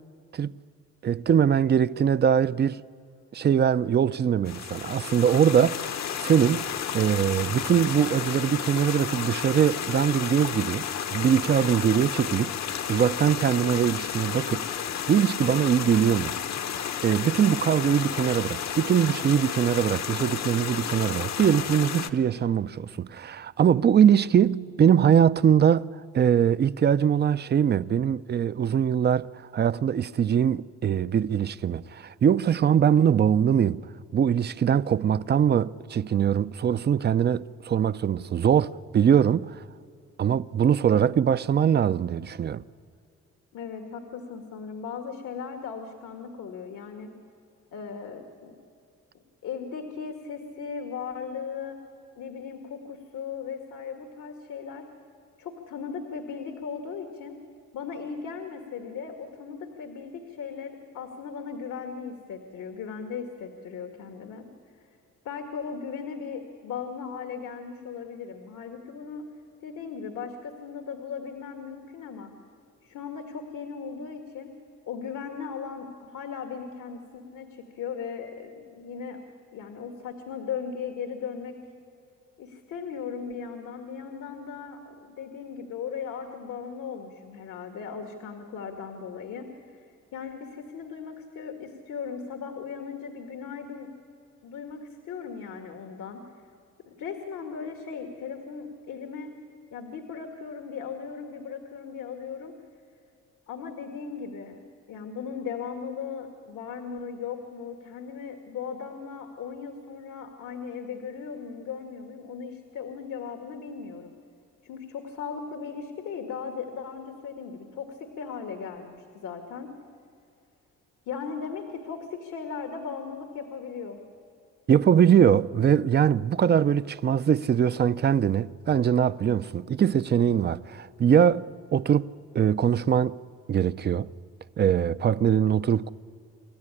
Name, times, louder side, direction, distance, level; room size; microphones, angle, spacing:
voice 1, 1.0-2.8 3.3-6.7 6.9-16.4 17.0-29.3 29.5-33.9 34.1-39.6 40.2-42.6 124.7-132.1 132.3-133.2 133.5-134.1 134.6-135.9, right 8 dB, 35° right, 0.5 m, -22 dB
sound 1, 4.5-22.1, left 8 dB, 60° left, 1.1 m, -32 dB
voice 2, 43.5-47.1 47.7-48.5 49.4-51.8 52.2-54.9 55.4-57.4 57.7-64.5 65.3-69.3 69.6-72.3 72.8-74.5 74.9-79.2 79.5-81.6 82.4-89.9 90.1-93.9 94.4-96.2 96.9-99.3 99.7-102.5 103.5-104.6 104.9-114.1 114.6-119.7 121.1-124.0, left 6 dB, 80° left, 1.9 m, -37 dB
27.0 x 14.0 x 9.9 m
cardioid pair, 90°, 30 cm